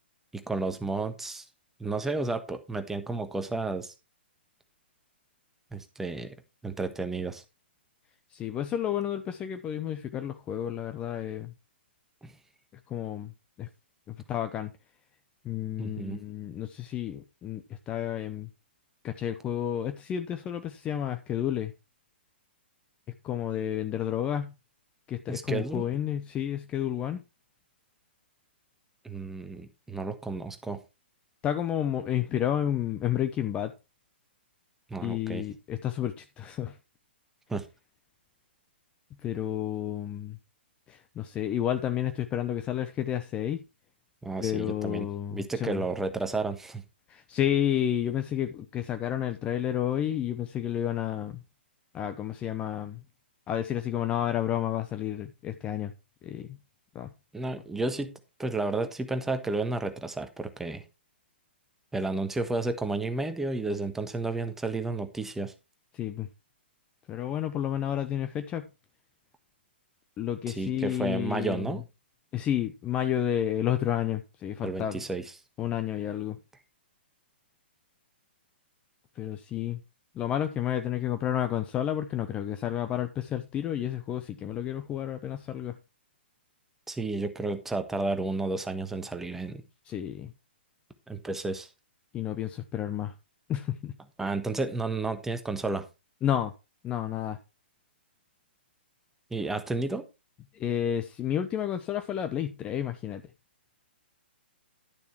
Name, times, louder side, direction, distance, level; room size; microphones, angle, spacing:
voice 1, 0.3-1.4 1.8-3.9 5.7-6.3 6.6-7.4 12.2-12.3 15.8-16.2 25.3-25.8 29.0-30.8 34.9-35.4 37.5-37.7 44.2-46.8 57.3-60.8 61.9-65.5 70.6-71.8 74.6-75.2 86.9-89.6 91.1-91.7 94.2-95.8 99.3-100.1, right 3 dB, 5° right, 1.3 m, -32 dB
voice 2, 8.3-11.5 12.9-13.3 13.6-13.7 14.1-14.7 15.4-18.5 19.0-21.7 23.2-24.5 25.1-27.2 31.4-33.7 35.0-36.8 39.2-40.4 40.9-43.6 44.4-45.8 47.1-51.4 51.9-53.0 53.5-55.9 56.2-56.6 56.9-57.1 65.9-66.3 67.1-68.6 70.2-71.8 72.3-75.0 75.6-76.4 79.2-79.8 80.1-85.8 89.9-90.3 92.1-93.1 93.5-94.0 96.2-96.5 96.8-97.4 100.5-103.2, left 10 dB, 20° left, 0.8 m, -31 dB
12.0 x 6.9 x 4.5 m
figure-of-eight pair, 120°, 6 cm